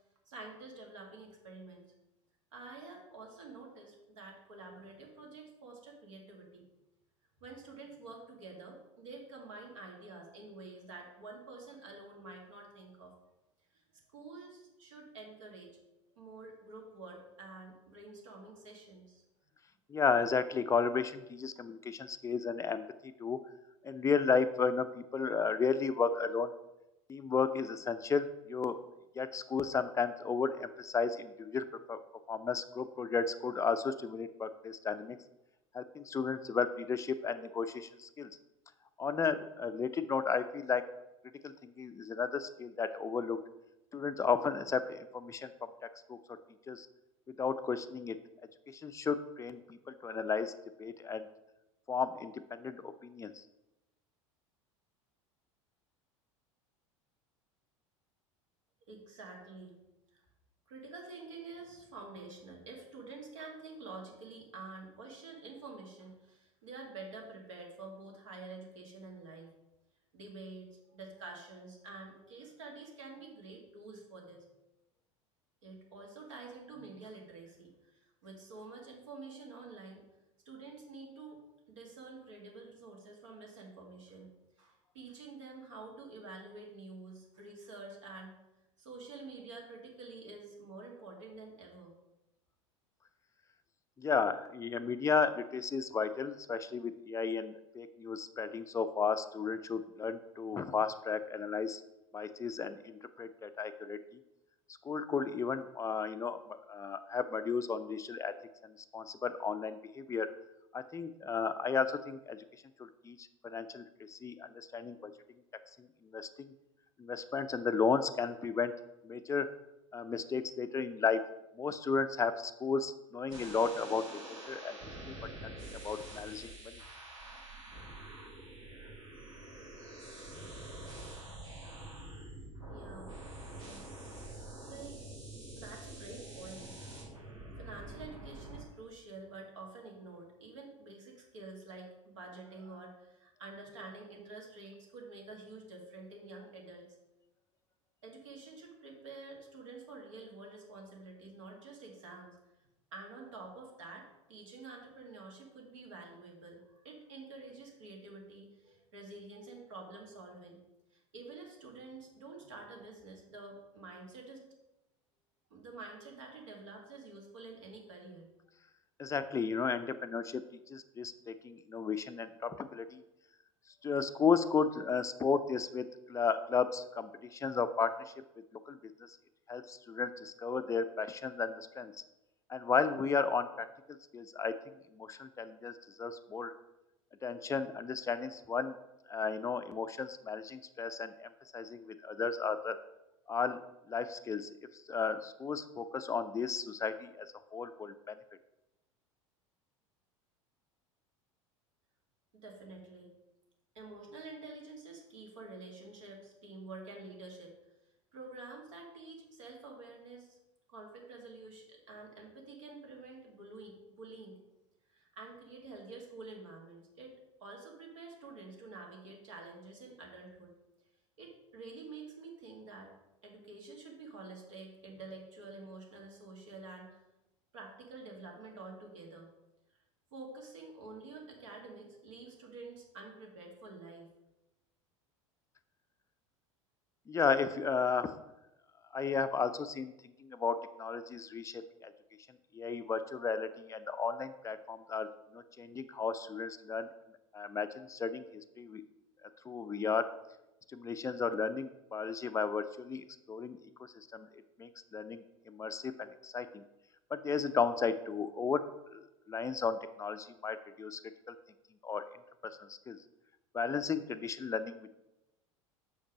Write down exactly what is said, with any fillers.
scientists developing experiments. I have also noticed that collaborative projects foster creativity. When students work together, they combine ideas in ways that one person alone might not think of. Schools should encourage more group work and brainstorming sessions. Yeah, exactly. Collaboration teaches communication skills and empathy too. In real life, uh, you know, people uh, rarely work alone. Teamwork is essential. You yet schools sometimes overemphasize individual perf- performance. Group projects could also stimulate workplace dynamics, helping students develop leadership and negotiation skills. On a, a related note, I feel like critical thinking is another skill that overlooked. Students often accept information from textbooks or teachers without questioning it. Education should train people to analyze, debate, and form independent opinions. Exactly. Critical thinking is foundational. If students can think logically and question information, they are better prepared for both higher education and life. Debates, discussions, and case studies can be great tools for this. It also ties into media literacy. With so much information online, students need to discern credible sources from misinformation. Teaching them how to evaluate news, research, and social media critically is more important than ever. Yeah, yeah, media literacy is vital, especially with A I and fake news spreading so fast. Students should learn to fast track, analyze biases, and interpret data accurately. School could even, uh, you know, m- uh, have modules on digital ethics and responsible online behavior. I think, uh, I also think education should teach financial literacy, understanding budgeting, taxing, investing, investments, and the loans can prevent major uh, mistakes later in life. Most students have schools knowing a lot about literature and history, but nothing about managing money. Yeah, like that's a great point. Financial education is crucial but often ignored. Even basic skills like budgeting or understanding interest rates could make a huge difference in young adults. Education should prepare students for real world responsibilities, not just exams. And on top of that, teaching entrepreneurship could be valuable. It encourages creativity, resilience, and problem solving. Even if students don't start a business, the mindset is the mindset that it develops is useful in any career. Exactly, you know, entrepreneurship teaches risk taking, innovation, and adaptability. St- uh, Schools could uh, support this with cl- clubs, competitions, or partnership with local business. It helps students discover their passions and the strengths. And while we are on practical skills, I think emotional intelligence deserves more attention. Understanding one, uh, you know, emotions, managing stress, and emphasizing with others are the all life skills. If uh, schools focus on this, society as a whole will benefit. Definitely. Emotional intelligence is key for relationships, teamwork, and leadership. Programs that teach self awareness, conflict resolution, and empathy can prevent bullying, bullying and create healthier school environments. It also prepares students to navigate challenges in adulthood. It really makes me think that education should be holistic, intellectual, emotional, social, and practical development all together. Focusing only on academics leaves students unprepared for life. Yeah, if uh, I have also seen thinking about technologies reshaping education, A I, virtual reality, and the online platforms are you know changing how students learn. Im- Imagine studying history wi- uh, through V R stimulations or learning biology by virtually exploring ecosystems. It makes learning immersive and exciting. But there's a downside too. Over reliance on technology might reduce critical thinking or interpersonal skills. Balancing traditional learning with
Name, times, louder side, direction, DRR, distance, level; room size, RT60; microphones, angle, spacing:
voice 1, 0.3-1.8 2.5-6.7 7.4-13.1 13.7-13.8 14.1-15.8 16.2-19.2 58.9-59.8 60.1-60.2 60.7-69.5 70.1-74.5 75.6-80.0 80.5-84.3 84.6-88.3 88.8-92.0 132.7-133.1 133.5-133.8 134.2-134.4 134.7-135.0 135.4-136.7 137.6-147.0 148.0-152.4 152.9-160.6 160.9-164.5 165.5-168.3 202.3-203.1 203.8-207.6 208.1-210.4 210.7-214.4 214.9-220.5 221.2-222.9 223.2-227.0 227.5-229.3 230.1-234.1, right 3 dB, 70° right, 0 dB, 2.0 m, -49 dB
voice 2, 19.9-22.9 23.2-23.4 23.8-26.5 27.1-28.8 29.2-32.0 32.3-35.2 35.7-38.3 39.0-40.8 41.4-43.4 43.9-45.5 46.1-46.4 46.7-46.9 47.4-48.2 48.7-50.5 50.8-51.3 51.9-53.4 94.0-101.8 102.1-104.0 104.8-108.3 108.6-110.3 110.7-112.4 112.8-115.1 115.8-116.5 117.0-118.7 119.0-119.5 119.9-121.2 121.5-124.8 125.1-125.3 125.7-126.8 169.0-170.4 170.7-173.0 173.8-178.1 178.7-179.2 179.5-181.9 182.5-183.7 184.1-184.6 184.9-186.5 187.2-188.8 189.1-192.8 193.3-194.5 194.9-198.2 237.1-238.1 238.9-239.9 240.2-241.9 242.5-246.9 247.3-248.8 249.5-250.1 250.7-253.6 253.9-254.3 254.6-256.6 257.1-261.0 261.3-261.4 261.8-262.1 262.4-263.0 263.5-264.9, left 5 dB, 20° left, 12 dB, 0.5 m, -34 dB
sound 1, 123.3-138.6, right 1 dB, 85° right, 2.4 m, -47 dB
6.6 x 5.1 x 5.1 m, 0.94 s
figure-of-eight pair, 75°, 17 cm